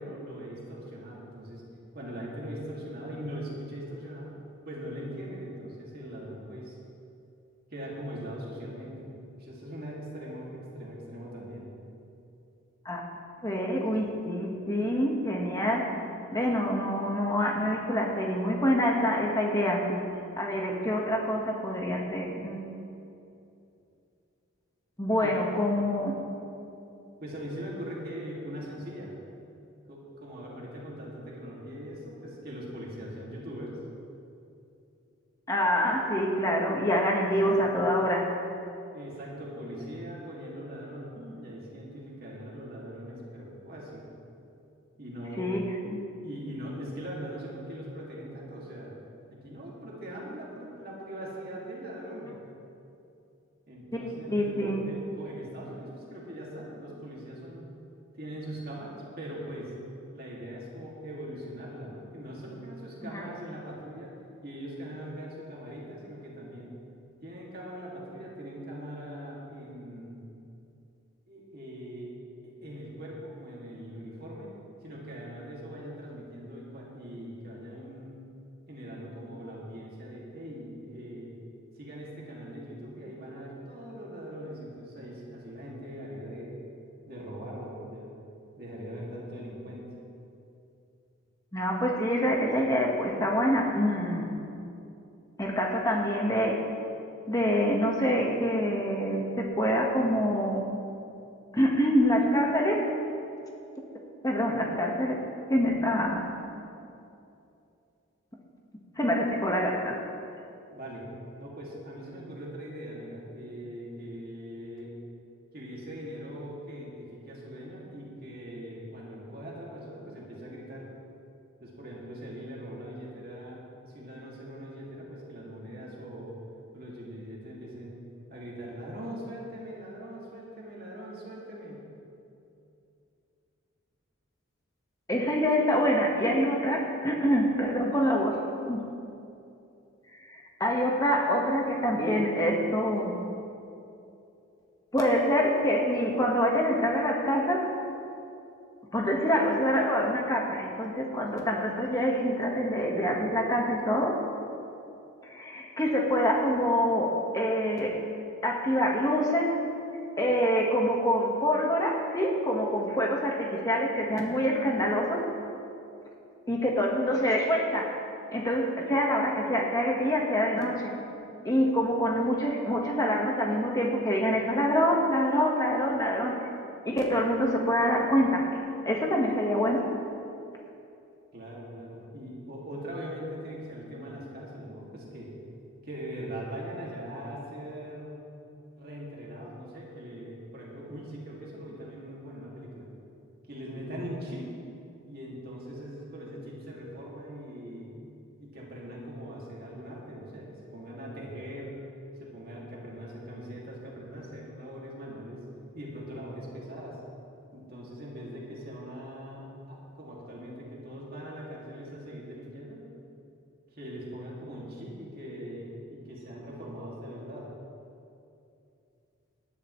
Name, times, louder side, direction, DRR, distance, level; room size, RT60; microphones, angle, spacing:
voice 1, 0.0-1.6 1.9-4.3 4.6-6.8 7.7-9.1 9.3-11.7 25.2-25.3 27.2-29.1 29.9-33.8 37.4-37.5 38.9-44.1 45.0-45.5 46.2-48.9 49.3-52.4 53.7-57.8 58.2-59.7 60.1-64.1 64.4-66.7 67.2-70.3 71.3-72.1 72.6-74.5 74.8-78.1 78.7-81.3 81.8-86.6 87.0-88.1 88.5-89.8 110.7-111.1 111.4-114.9 115.5-120.9 121.6-126.4 126.7-127.9 128.3-131.8 181.3-185.3 185.8-188.2 188.8-192.9 193.5-194.5 195.1-197.9 198.4-201.8 202.2-205.4 205.7-207.0 207.5-212.8 213.7-215.6 215.9-217.5, equal, 50° right, -4 dB, 2.4 m, -41 dB
voice 2, 13.4-15.9 16.3-20.0 20.4-22.7 25.0-26.1 35.5-38.2 45.4-46.0 53.9-54.8 63.1-63.2 91.5-94.3 95.4-96.5 97.3-100.6 101.5-102.8 104.2-105.2 105.5-106.2 109.0-110.0 135.1-138.4 138.7-138.8 140.2-143.2 144.9-147.6 148.9-154.2 155.3-157.9 158.4-159.6 160.2-165.2 166.5-167.9 168.3-170.9 171.4-176.3 176.8-178.4 178.8-179.8, equal, 15° left, -1 dB, 1.4 m, -26 dB
18.0 x 11.0 x 3.2 m, 2.6 s
head